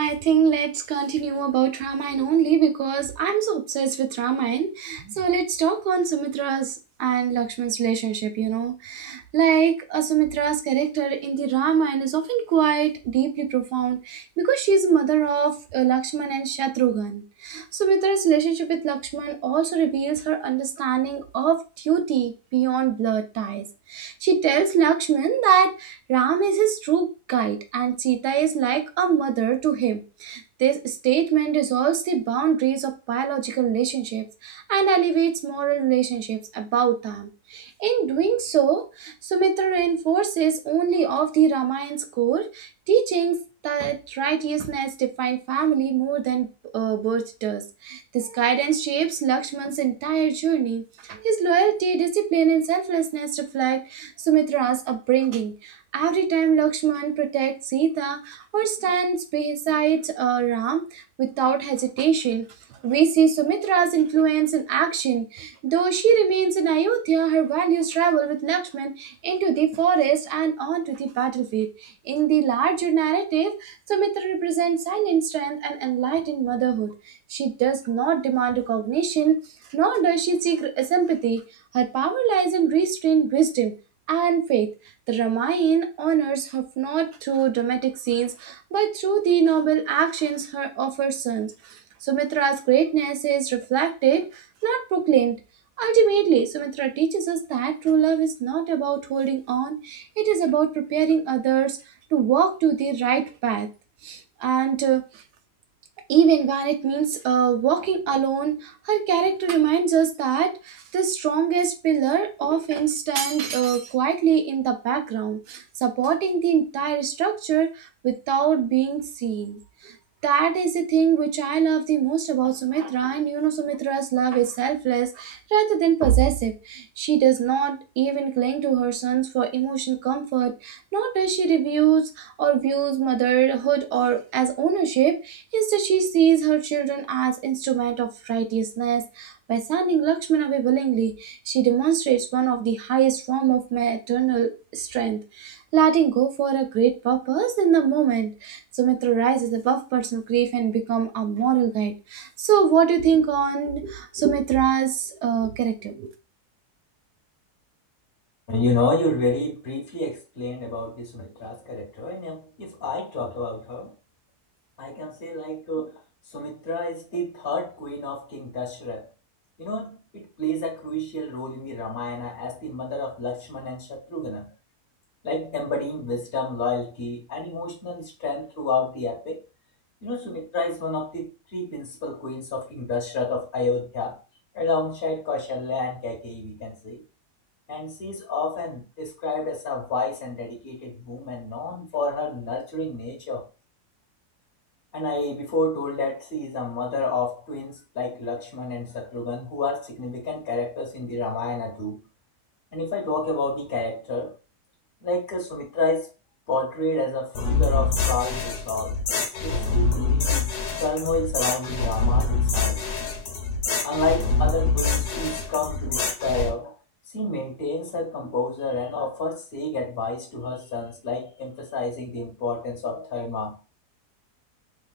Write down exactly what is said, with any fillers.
I think let's continue about Ramayana only because I'm so obsessed with Ramayana. So let's talk on Sumitra's and Lakshman's relationship, you know. Like uh, Sumitra's character in the Ramayana is often quite deeply profound because she is mother of uh, Lakshman and Shatrughan. Sumitra's relationship with Lakshman also reveals her understanding of duty beyond blood ties. She tells Lakshman that Ram is his true guide and Sita is like a mother to him. This statement dissolves the boundaries of biological relationships and elevates moral relationships about them. In doing so, Sumitra reinforces only of the Ramayan's core teachings that righteousness defines family more than uh, birth does. This guidance shapes Lakshman's entire journey. His loyalty, discipline, and selflessness reflect Sumitra's upbringing. Every time Lakshman protects Sita or stands beside uh, Ram without hesitation, we see Sumitra's influence in action. Though she remains in Ayodhya, her values travel with Lakshman into the forest and onto the battlefield. In the larger narrative, Sumitra represents silent strength and enlightened motherhood. She does not demand recognition, nor does she seek sympathy. Her power lies in restrained wisdom and faith. The Ramayana honors her not through dramatic scenes, but through the noble actions her, of her sons. Sumitra's greatness is reflected, not proclaimed. Ultimately, Sumitra teaches us that true love is not about holding on, it is about preparing others to walk to the right path. And uh, even when it means uh, walking alone, her character reminds us that the strongest pillar often stands uh, quietly in the background, supporting the entire structure without being seen. That is the thing which I love the most about Sumitra. And you know, Sumitra's love is selfless rather than possessive. She does not even cling to her sons for emotional comfort, nor does she reviews or views motherhood or as ownership. Instead, she sees her children as instrument of righteousness. By sending Lakshman away willingly, she demonstrates one of the highest form of maternal strength, letting go for a great purpose in the moment. Sumitra rises above personal grief and become a moral guide. So, what do you think on Sumitra's uh, character? And you know, you very briefly explained about the Sumitra's character, and um, if I talk about her, I can say like uh, Sumitra is the third queen of King Dashrath. You know, it plays a crucial role in the Ramayana as the mother of Lakshman and Shatrughan, like embodying wisdom, loyalty, and emotional strength throughout the epic. You know, Sumitra is one of the three principal queens of King Dashrath of Ayodhya, alongside Kaushalya and Kaikeyi, we can say. And she is often described as a wise and dedicated woman known for her nurturing nature. And I before told that she is a mother of twins like Lakshman and Shatrughan, who are significant characters in the Ramayana too. And if I talk about the character, like uh, Sumitra is portrayed as a figure of Kal Vishal, with turmoil surrounding Rama himself. Unlike other queens who come to despair, she maintains her composure and offers sage advice to her sons, like emphasizing the importance of dharma.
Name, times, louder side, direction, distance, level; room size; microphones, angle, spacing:
voice 1, 0.0-6.7 7.0-43.4 43.6-46.5 46.7-62.4 62.8-76.9 77.3-79.4 79.7-81.4 81.7-83.7 84.1-84.7 85.1-91.5 92.0-95.4 95.8-101.8 102.1-103.7 104.0-105.0 106.1-119.6 119.8-119.9 120.2-156.1, right 8 dB, 85° right, 1.2 m, -22 dB
voice 2, 158.5-163.9 164.8-166.0 166.3-169.1 169.6-174.5 175.2-179.4 180.0-184.2 184.5-187.0 187.7-193.5 194.9-202.0 202.7-204.3 205.0-206.1 206.5-210.5 210.8-212.8 213.8-216.7 217.1-223.6, left 2 dB, 40° left, 1.1 m, -29 dB
sound 1, 207.3-216.5, left 4 dB, 80° left, 1.3 m, -25 dB
3.3 x 2.9 x 2.2 m
omnidirectional pair, 1.7 m